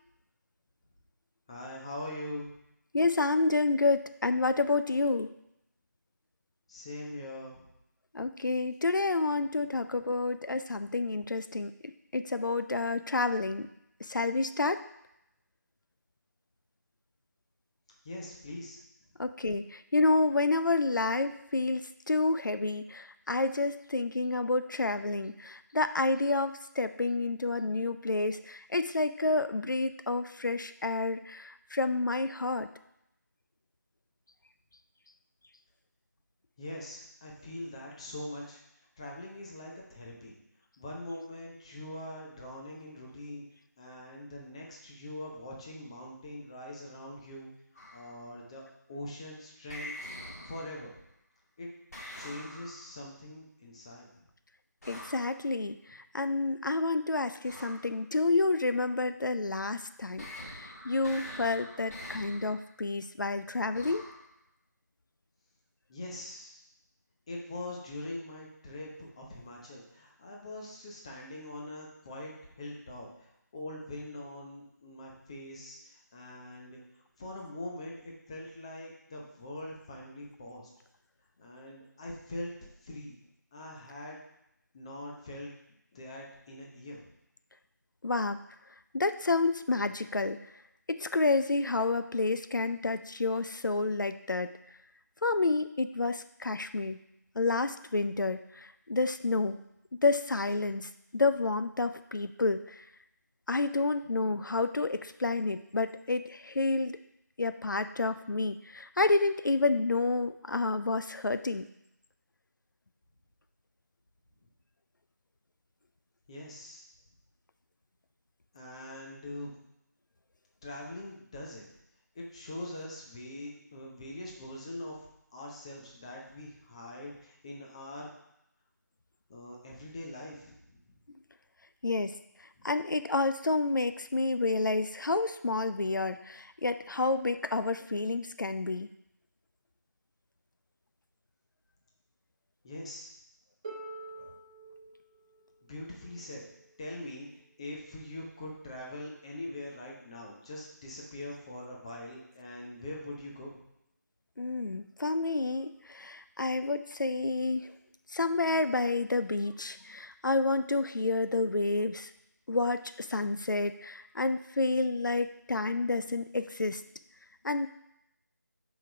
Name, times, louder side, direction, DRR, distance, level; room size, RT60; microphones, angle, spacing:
voice 1, 1.5-2.5 6.7-7.6 18.0-18.8 36.6-38.6 39.0-40.4 40.8-43.4 43.8-47.5 47.9-48.6 48.9-49.9 50.2-50.9 51.6-51.7 52.1-54.1 65.9-66.6 67.3-76.8 77.2-80.7 81.4-82.5 82.8-83.1 83.5-84.2 84.7-85.5 85.9-87.1 116.3-116.8 118.5-119.5 120.6-121.6 122.1-125.0 125.3-128.1 129.3-130.8 132.6-132.7 142.6-143.1 145.6-146.4 146.8-147.3 147.6-153.6, left 1 dB, 20° left, -2 dB, 0.9 m, -42 dB
voice 2, 2.9-5.3 8.1-13.7 14.0-14.8 19.2-32.7 54.9-64.1 88.0-88.4 88.9-90.4 90.9-94.5 95.2-97.0 97.4-99.6 100.0-102.8 103.5-107.0 107.4-111.7 131.8-132.1 132.6-138.9 154.4-157.7 158.1-162.1 162.5-166.8 167.4-167.7, left 3 dB, 85° left, 11 dB, 0.4 m, -29 dB
sound 1, 47.7-48.2 49.7-50.9 51.9-52.9 54.8-55.4 57.4-57.9 60.2-62.6 63.7-64.2, left 1 dB, 55° left, 1.9 m, -45 dB
Harp, 143.6-149.4 150.5-150.6, right 2 dB, 20° right, 1.1 m, -49 dB
5.8 x 5.1 x 5.1 m, 0.81 s
figure-of-eight pair, 165°, 10 cm